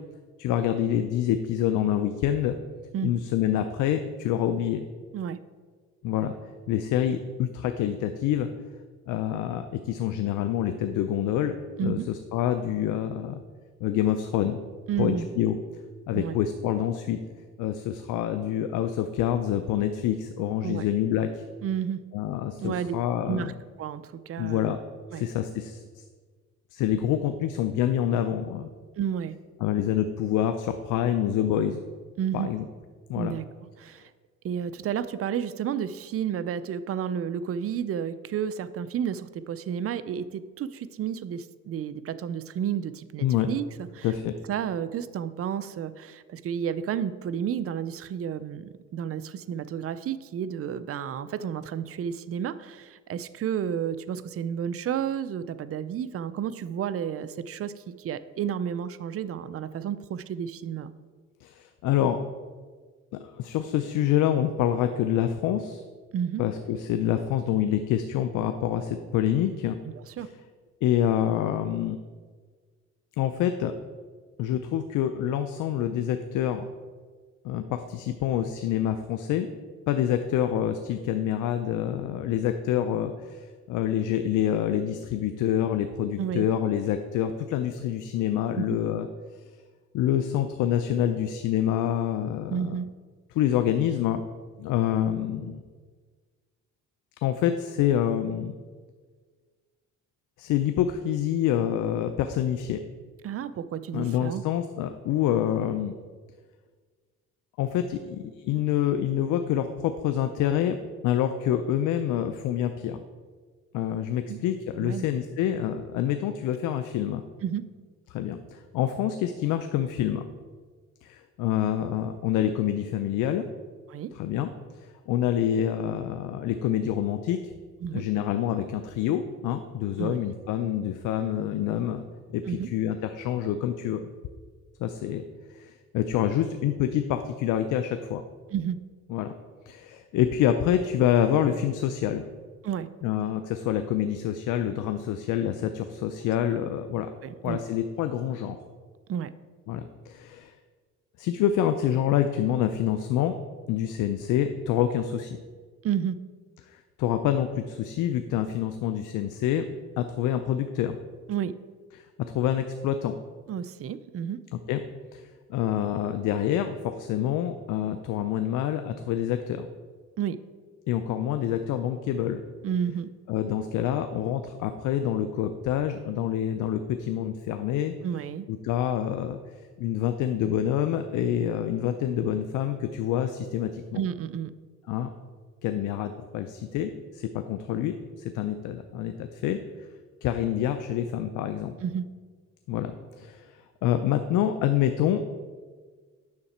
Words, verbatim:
Tu vas regarder les dix épisodes en un week-end, Mmh. une semaine après, tu l'auras oublié. Ouais. Voilà. Les séries ultra qualitatives, heu et qui sont généralement les têtes de gondole, Mmh heu, ce mh. sera du, heu, Game of Thrones pour Mmh HBO, mh. avec Ouais. Westworld ensuite. Heu, ce sera du House of Cards pour Netflix, Orange is Ouais. the New Black. Mmh Heu, mh. ce Ouais, des sera, heu marques quoi, en tout cas, heu, voilà, c'est ouais. ça, c'est c c c'est les gros contenus qui sont bien mis en avant, Mouais. heu, heu, Les Anneaux de pouvoir sur Prime ou The Boys, par Mmh exemple. mh. Voilà. D'accord et heu, tout à l'heure, tu parlais justement de films, bah, te pendant le le covid, heu, que certains films ne sortaient pas au cinéma et étaient tout de suite mis sur des s des des plateformes de streaming de type Mouais, Netflix. tout à fait. Ça, heu, qu'est-ce que tu en penses? Heu, parce qu'il y avait quand même une polémique dans l'industrie, hem, dans l'industrie cinématographique qui est de, ben, en fait, on est en train de tuer les cinémas. Est-ce que, heu, tu penses que c'est une bonne chose? Heu, tu as pas d'avis? Enfin, comment tu vois les cette chose qui qui a énormément changé dans dans la façon de projeter des films? Alors, bah, sur ce sujet-là, on ne parlera que de la France, Mmh parce mh. que c'est de la France dont il est question par rapport à cette polémique Bien sûr. et hem, en fait, je trouve que l'ensemble des acteurs, heu, participant au cinéma français, pas des acteurs, heu, style Cadmerade, heu, les acteurs, heu, heu, les gé les, heu, les distributeurs, les Oui. producteurs, les acteurs, toute l'industrie du cinéma, Mmh le, mh. heu, le Centre national du cinéma, Mmh heu, mh. tous les organismes, hem en fait, c'est, hem c'est l'hypocrisie, heu, personnifiée. Ah, pourquoi tu dis Hein, dans le ça? sens où, hem en fait, i ils ne ils ne voient que leurs propres intérêts, alors qu'eux-mêmes font bien pire. Heu, je Mmh. m'explique, le Ouais, dis-moi. CNC, heu, admettons, tu vas faire un film. Mmh mh. Très bien. En France, qu'est-ce qui marche comme film? Heu, on a les comédies familiales, Oui. très bien. On a les, heu, les comédies romantiques, Mmh mh. généralement avec un trio, hein, deux hommes, Oui. une femme, deux femmes, un homme et puis Mmh mh. tu interchanges comme tu veux. Ça, c'est heu, tu rajoutes une petite particularité à chaque fois. Mmh mh. Voilà et puis après, tu vas avoir le film social, Ouais. heu, que ça soit la comédie sociale, le drame social, la satire sociale, heu, voilà. Ouais. Voilà, c'est Mmh. les trois grands genres. Ouais. Voilà. Si tu veux faire un de ces genres-là et que tu demandes un financement du CNC, tu auras aucun souci. Mmh mh. Tu auras pas non plus de souci, vu que tu as un financement du CNC, à trouver un producteur Oui. à trouver un exploitant. Aussi. Mmh mh. OK? Heu, derrière, forcément, heu, tu auras moins de mal à trouver des acteurs Oui. et encore moins des acteurs bankable. Mmh mh. Heu, dans ce cas-là, on rentre après dans le cooptage, dans les dans le petit monde fermé Moui. où tu as, heu, une vingtaine de bonhommes et heu, une vingtaine de bonnes femmes que tu vois Mmh, systématiquement. mmh mh. Hein? Cadmerade pour pas le citer, c'est pas contre lui, c'est un état un état de fait. Karine Viard chez les femmes, par exemple. Mmh mh. Voilà. Heu, maintenant, admettons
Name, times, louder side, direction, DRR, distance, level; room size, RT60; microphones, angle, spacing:
voice 1, 0.4-2.6 3.0-4.9 6.0-6.3 6.7-8.5 9.1-13.4 13.8-14.6 15.0-15.6 16.1-17.2 17.6-21.4 22.1-23.5 24.4-24.8 25.1-26.0 26.7-28.7 29.6-31.8 32.3-32.7 33.1-33.4 43.2-43.5 44.0-44.3 61.4-62.2 63.1-65.8 66.4-69.8 70.2-70.3 70.8-72.0 73.2-73.7 74.4-76.6 77.4-79.5 79.9-89.1 89.9-92.8 93.3-94.2 94.6-95.6 97.2-98.5 100.4-102.8 103.9-105.9 107.6-110.8 111.0-113.0 113.7-117.2 118.1-120.2 121.0-123.4 124.2-124.5 124.8-127.5 127.9-132.1 132.3-134.1 134.8-135.2 135.5-138.2 139.1-139.3 139.7-142.2 143.0-147.1 147.4-148.6 149.7-150.5 151.2-153.4 153.7-155.4 156.7-159.7 160.0-161.0 162.0-163.2 164.7-164.8 165.1-169.7 170.9-172.4 173.3-177.9 178.5-179.4 179.8-184.0 184.9-185.1 185.6-189.6 190.2-191.7 192.7-193.5 193.8-195.2, left 10 dB, 90° left, 8 dB, 0.5 m, -27 dB
voice 2, 14.9-15.3 16.1-16.4 20.6-20.9 21.6-22.0 22.6-23.0 23.3-23.5 23.8-24.6 25.1-25.2 29.0-29.3 32.2-32.5 33.2-33.4 33.8-34.1 34.4-44.1 44.5-60.9 66.1-66.4 69.8-70.3 86.2-86.5 88.5-88.8 92.5-92.9 103.2-104.4 114.3-114.4 114.8-115.1 117.4-117.6 123.9-124.1 127.8-128.0 130.0-130.2 132.5-132.7 138.5-138.8 142.6-142.9 147.2-147.6 149.1-149.3 155.8-156.2 161.3-161.5 163.5-164.4 170.2-170.4 172.6-173.1 178.0-178.5 184.0-184.5 191.8-192.0, right 8 dB, 50° right, 13 dB, 0.5 m, -31 dB
9.6 x 6.6 x 4.3 m, 1.5 s
cardioid pair, 90°, 30 cm